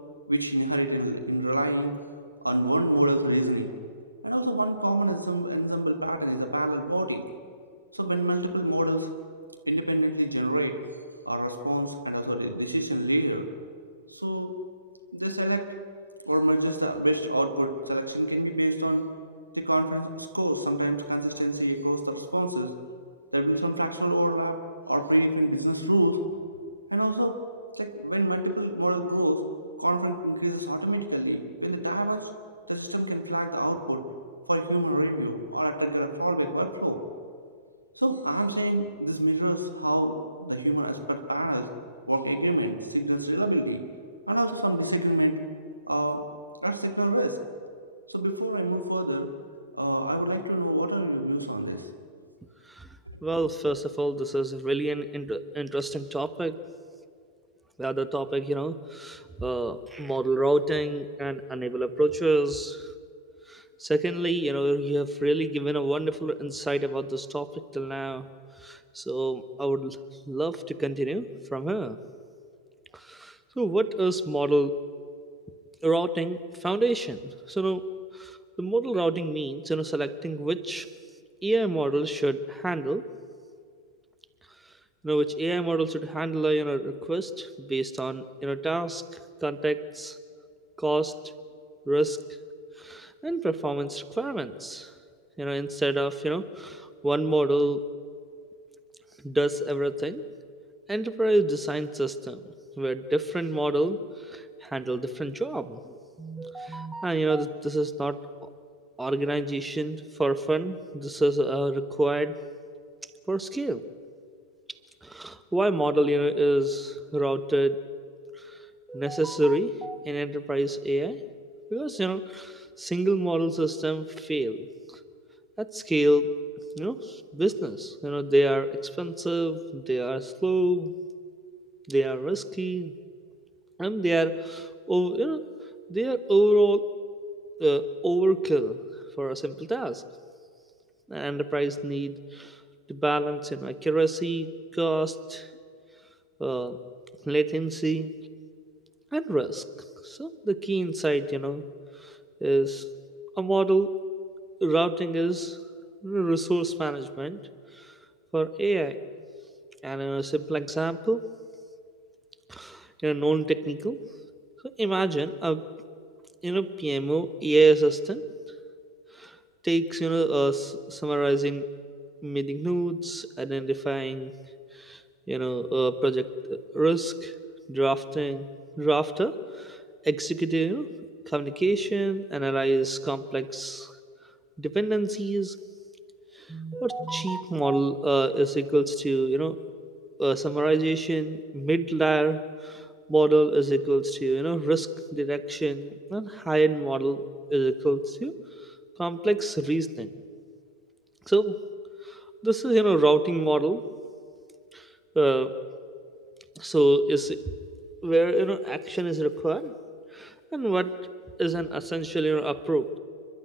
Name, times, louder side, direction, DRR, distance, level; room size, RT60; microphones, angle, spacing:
voice 1, 0.3-2.0 2.4-3.7 4.2-7.2 7.9-9.1 9.7-10.8 11.2-13.5 14.1-14.5 15.1-15.7 16.3-19.1 19.5-22.7 23.3-24.6 24.9-26.2 26.9-27.4 27.7-29.4 29.8-32.3 32.7-34.0 34.5-37.0 38.0-40.1 40.4-41.7 42.1-43.8 44.3-45.4 45.9-46.2 46.6-47.4 48.1-49.3 49.7-51.9, right 1 dB, 85° right, 5 dB, 1.3 m, -26 dB
voice 2, 53.2-56.6 57.8-62.8 63.5-68.3 68.6-70.0 70.3-71.3 71.5-72.0 73.1-74.8 75.8-77.8 78.2-78.3 78.6-80.9 81.4-83.0 85.0-89.0 89.4-90.2 90.8-91.2 91.9-92.2 92.8-94.9 95.4-97.8 99.2-100.2 100.9-102.4 102.8-104.0 104.3-108.2 109.0-112.4 113.3-113.8 115.0-117.8 118.9-121.2 121.7-124.7 125.6-126.3 126.8-130.9 131.9-132.9 133.8-135.4 135.9-136.9 137.6-138.8 139.2-140.0 141.1-142.5 142.9-145.5 146.4-146.8 147.3-148.1 149.1-149.6 150.0-151.7 152.0-152.1 152.4-152.8 153.4-153.9 154.6-155.6 156.0-157.4 158.3-159.0 159.8-161.3 162.5-164.0 164.8-165.6 166.4-168.2 169.2-169.3 169.6-171.6 172.2-174.3 174.9-175.0 175.3-177.3 177.7-178.5 178.8-179.8 180.0-180.9 181.3-183.9 184.6-185.5 186.5-189.6 190.2-192.8 193.1-197.2 197.5-198.3 199.0-200.1 201.3-201.5 202.1-203.8 204.7-204.8 205.1-205.5 206.6-207.4 208.0-209.7 210.1-210.9 211.4-213.0, right 2 dB, 5° right, 11 dB, 1.2 m, -26 dB
30.0 x 12.0 x 9.4 m, 2.1 s
figure-of-eight pair, 90°, 0 cm